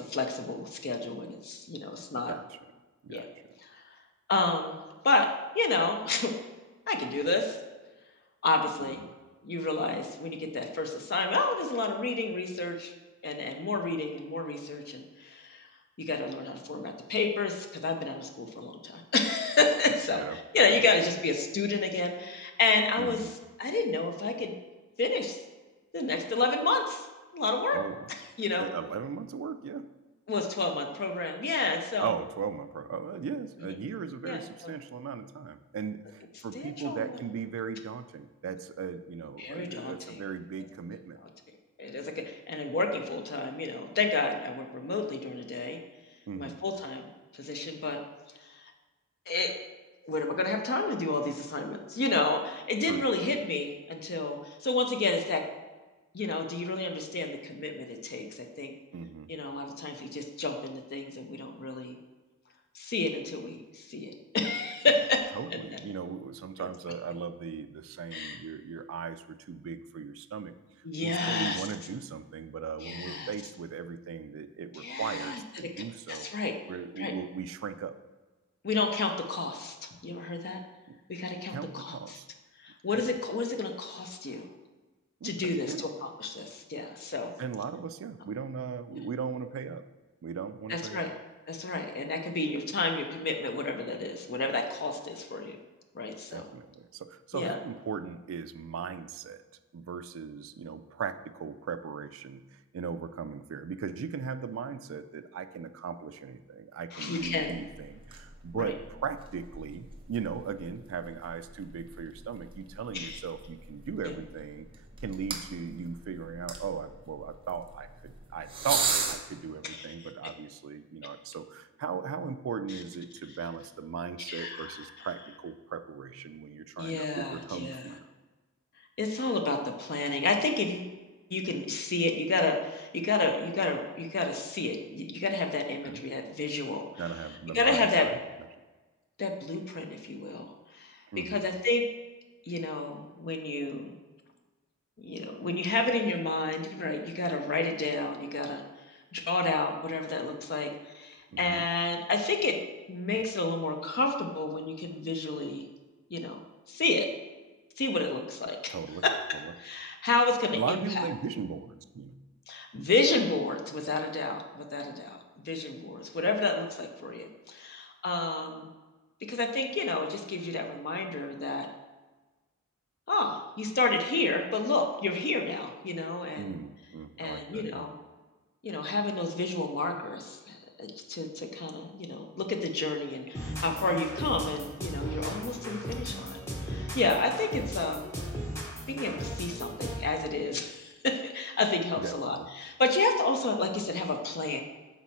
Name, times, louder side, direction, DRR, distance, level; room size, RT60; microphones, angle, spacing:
voice 1, 0.0-2.3 3.1-3.3 3.7-3.8 4.3-4.7 5.0-6.3 6.9-7.6 8.4-9.0 9.4-12.9 13.2-15.6 16.0-23.2 23.6-24.5 25.0-25.4 25.9-27.0 27.3-27.8 28.4-28.7 30.3-32.1 33.6-33.7 34.2-34.7 36.5-37.2 39.4-40.2 41.8-45.8 46.4-47.1 47.4-48.0 49.3-49.5 50.0-55.5 56.1-58.7 59.3-62.0 62.7-65.6 66.6-66.7 68.1-68.4 70.8-71.6 72.8-73.3 74.8-75.7 76.1-76.5 77.0-77.1 78.6-80.6 81.1-82.2 82.6-84.5 85.2-87.3 88.9-89.0 90.7-91.1 91.5-95.6 95.9-96.4 97.3-97.6 106.9-107.5 108.5-108.7 112.9-113.2 114.0-114.1 119.6-119.9 124.3-125.1 126.8-127.8 129.0-130.9 131.3-136.9 137.5-138.1 139.2-140.5 140.8-140.9 141.2-141.8 142.5-143.9 145.0-148.6 149.1-152.6 152.9-155.6 156.1-156.4 156.7-157.1 157.8-158.7 159.0-159.1 159.6-161.1 162.5-165.2 165.5-168.7 169.3-171.7 173.1-176.5 177.2-177.9 178.6-186.4 186.7-188.1 188.9-194.6, left 3 dB, 50° left, 5 dB, 0.6 m, -30 dB
voice 2, 2.2-2.6 3.0-3.3 8.8-9.1 20.1-20.4 23.0-23.3 27.7-28.1 28.6-29.9 32.0-41.2 46.3-46.6 52.9-53.4 58.9-59.3 65.3-70.6 71.0-76.3 76.7-78.0 80.9-81.0 81.5-82.3 82.9-83.2 85.2-85.9 87.4-89.8 90.2-91.1 96.3-99.4 99.7-102.4 102.7-114.7 115.0-128.0 135.8-136.0 137.0-138.2 141.1-141.4 151.3-151.6 158.7-159.0 159.4-159.5 160.5-162.1 162.7-162.8 176.4-177.9 191.9-192.5, right 6 dB, 70° right, 12 dB, 0.3 m, -38 dB
sound 1, 107.2-119.2, right 5 dB, 25° right, 0.7 m, -38 dB
sound 2, 183.3-190.2, equal, 15° left, 0.8 m, -37 dB
6.1 x 4.1 x 4.1 m, 1.2 s
head